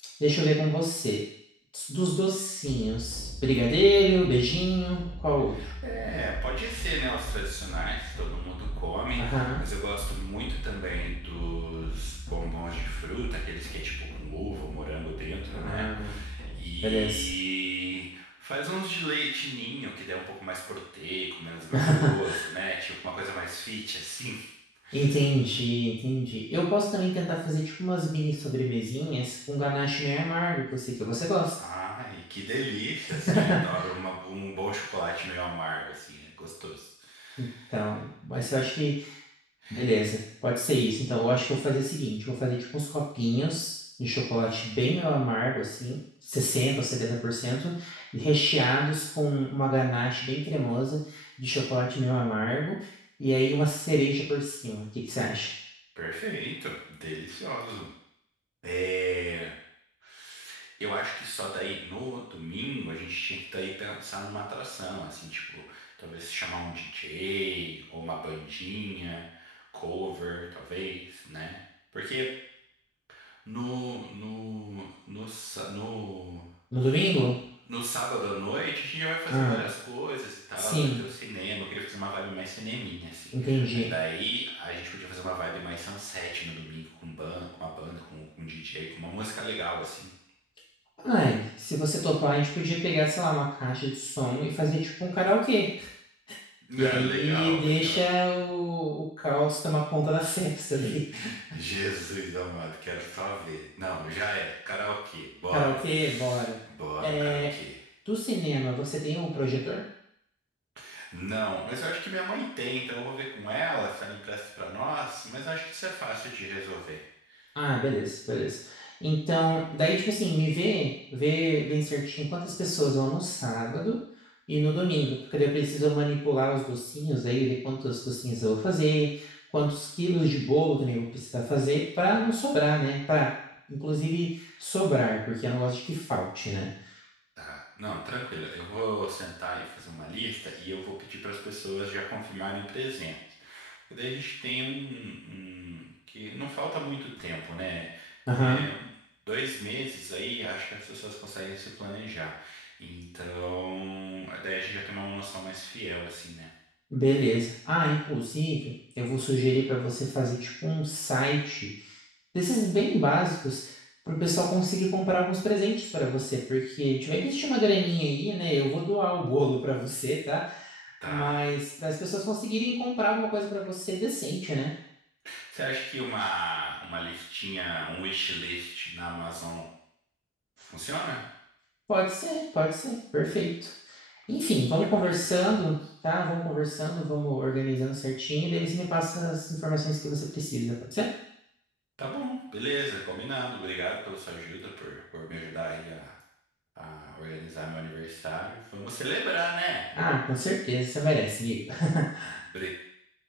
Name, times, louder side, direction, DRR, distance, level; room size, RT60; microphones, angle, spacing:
voice 1, 0.2-1.2 1.7-5.7 9.2-9.6 15.5-16.1 16.8-17.3 21.7-22.5 24.9-31.6 33.3-33.9 37.4-39.2 39.7-52.9 53.2-55.5 76.7-77.4 79.3-79.6 80.6-81.0 83.3-83.9 91.0-95.9 96.3-96.4 96.8-101.3 105.5-106.6 107.0-107.5 108.1-109.8 117.6-124.0 124.5-133.3 133.7-137.0 148.3-148.6 156.9-162.0 162.3-163.8 164.1-174.7 181.9-185.8 186.0-191.1 200.0-202.4, right 1 dB, 25° left, -3 dB, 0.6 m, -27 dB
sound 1, 2.7-17.3, right 1 dB, 60° left, 0.8 m, -36 dB
voice 2, 5.5-24.5 24.8-25.2 31.6-37.8 39.6-39.8 56.0-57.9 58.6-59.5 60.0-71.6 71.9-72.3 73.1-76.5 76.9-77.1 77.7-90.1 96.7-98.0 100.7-107.8 110.8-117.5 137.4-143.1 143.4-148.8 149.3-156.5 171.0-171.4 175.2-179.7 180.6-181.3 184.9-185.1 185.5-185.6 192.0-196.1 196.8-199.9 202.5-202.7, right 2 dB, 60° right, -3 dB, 0.8 m, -35 dB
3.6 x 2.7 x 2.7 m, 0.68 s
head